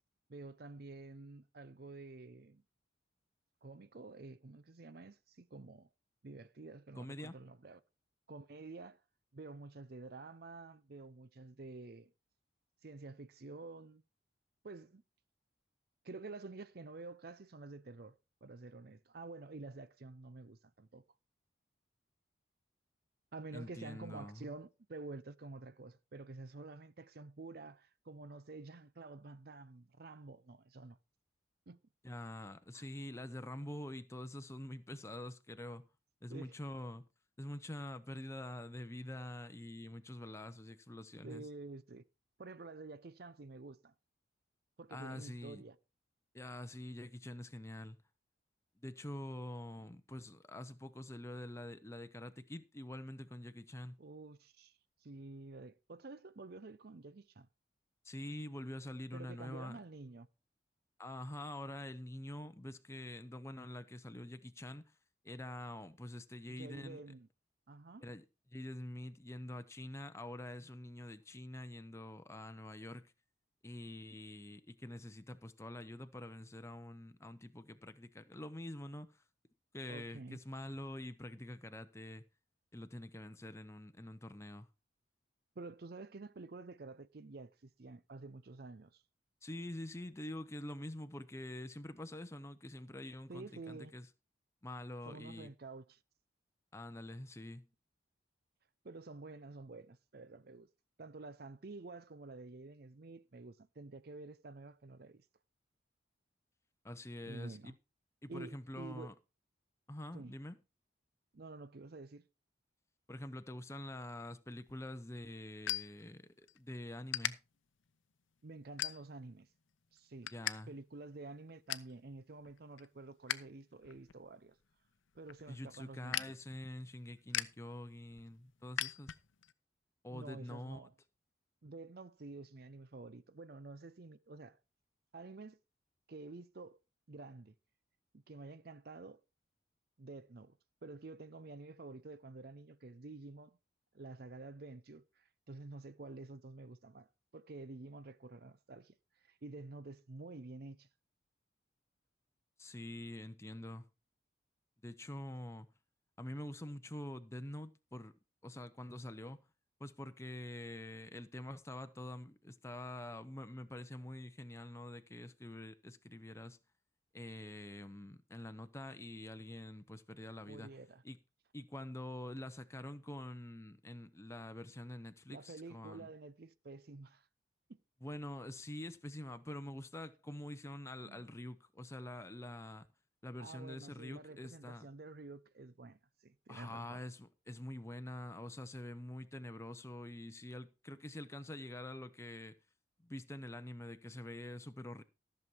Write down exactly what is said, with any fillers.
Veo también algo de cómico, eh, ¿cómo es que se llama eso? Sí, como divertidas, pero no ¿Comedia? recuerdo el nombre ahora. Comedia, veo muchas de drama, veo muchas de ciencia ficción. Pues creo que las únicas que no veo casi son las de terror, para ser honesto. Ah, bueno, y las de acción no me gustan tampoco. A menos que sean como Entiendo. acción revueltas con otra cosa, pero que sea solamente acción pura, como no sé, Jean-Claude Van Damme, Rambo, no, eso no. Ah, sí, las de Rambo y todo eso son muy pesadas, creo. Es Sí, mucho, es mucha pérdida de vida y muchos balazos y explosiones. sí, sí. Por ejemplo, las de Jackie Chan sí me gustan, porque Ah, tienen sí, historia. ya, sí, Jackie Chan es genial. De hecho, pues hace poco salió de la, de la de Karate Kid, igualmente con Jackie Chan. Ush, sí, la de- otra vez volvió a salir con Jackie Chan, Sí, volvió a salir pero una que cambiaron al nueva. niño. Ajá, ahora el niño, ves que, no, bueno, en la que salió Jackie Chan, era pues este Jaden, Jaden, ajá, era Jaden Smith yendo a China, ahora es un niño de China yendo a Nueva York y, y que necesita pues toda la ayuda para vencer a un, a un tipo que practica lo mismo, ¿no? ok. Que, que es malo y practica karate y lo tiene que vencer en un, en un torneo. Pero tú sabes que esas películas de Karate Kid ya existían hace muchos años. Sí, sí, sí, te digo que es lo mismo porque siempre pasa eso, ¿no? Que siempre hay un Sí, contrincante que sí, es malo son unos y reencauches, ándale, sí. pero son buenas, son buenas, la verdad me gusta. Tanto las antiguas como la de Jaden Smith me gustan. Tendría que ver esta nueva que no la he visto. Así Y es. bueno, Y, y por y, y bueno, ejemplo, ajá, sí. dime. No, no, no, ¿qué ibas a decir? Por ejemplo, ¿te gustan las películas de, de anime? Me encantan los animes. Sí, Ya. películas de anime también. En este momento no recuerdo cuáles he visto, he visto varios, pero se me escapan Jujutsu los nombres. Kaisen, Shingeki no Kyojin, todas esas. O No, Death esas no. Note. Death Note sí es mi anime favorito. Bueno, no sé si, mi- o sea, animes que he visto grande y que me haya encantado, Death Note. Pero es que yo tengo mi anime favorito de cuando era niño, que es Digimon, la saga de Adventure. Entonces no sé cuál de esos dos me gusta más, porque Digimon recurre a la nostalgia. Y Death Note es muy bien hecha. Sí, entiendo. De hecho, a mí me gusta mucho Death Note por, o sea, cuando salió, pues porque el tema estaba todo, estaba, me, me parecía muy genial, ¿no? De que escribir- escribieras eh, en la nota y alguien pues perdía la vida. Muriera. Y, y cuando la sacaron con, en la versión de La Netflix, película de con, Netflix pésima. bueno, sí es pésima, pero me gusta cómo hicieron al, al Ryuk, o sea, la, la, la Ah, versión de bueno, ese sí, la Ryuk representación está. de Ryuk es buena, sí, tienes razón. Ajá, es, es muy buena, o sea, se ve muy tenebroso y sí, al- creo que sí alcanza a llegar a lo que viste en el anime, de que se ve súper horri-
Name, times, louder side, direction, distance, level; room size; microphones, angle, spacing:
voice 1, 0.3-2.6 3.6-5.9 6.2-7.8 8.3-9.0 9.3-12.1 12.8-14.0 14.6-15.0 16.0-18.2 18.4-21.0 23.3-31.0 31.7-31.8 32.7-32.8 36.3-36.5 41.2-42.0 42.4-43.9 44.8-45.8 54.0-57.5 59.1-60.3 66.5-67.3 67.7-68.0 79.9-80.4 85.6-89.0 93.3-93.9 95.1-96.0 98.8-100.7 101.0-105.2 107.3-107.8 108.3-109.1 110.1-110.4 111.3-112.3 118.4-119.5 119.9-120.3 120.7-124.6 125.1-126.3 130.1-130.9 131.6-134.6 135.1-135.6 136.1-136.8 137.1-137.5 138.1-139.2 140.0-140.6 140.8-143.6 143.9-150.9 170.5-171.0 175.3-177.3 177.7-177.8 181.0-181.3 183.4-187.0, right 3 dB, 50° right, 0.6 m, -50 dB
voice 2, 7.0-7.4 23.5-24.5 32.0-35.8 36.2-37.1 37.4-41.5 44.9-45.6 46.3-48.0 48.8-54.0 58.0-59.8 61.0-64.9 65.2-67.0 68.0-68.2 68.5-73.1 73.6-79.2 79.7-82.2 82.7-84.7 89.4-94.1 94.6-95.5 96.7-97.7 106.8-107.6 108.2-109.1 109.9-110.6 113.1-117.4 120.3-120.7 125.5-129.2 130.0-130.8 152.6-153.9 154.8-155.7 156.2-158.1 158.4-159.4 159.8-166.6 167.1-170.7 171.0-171.2 171.5-176.1 178.0-182.9 183.2-184.9 186.5-192.5 193.0-195.0, left 1 dB, 15° left, 0.7 m, -46 dB
sound 1, 114.5-116.6 117.1-117.3 117.9-118.1 118.8-119.3 119.7-120.6 120.8-120.9 121.3-121.9 122.4-123.5 123.8-129.5, left 11 dB, 80° left, 0.7 m, -41 dB
14.0 x 6.9 x 4.7 m
head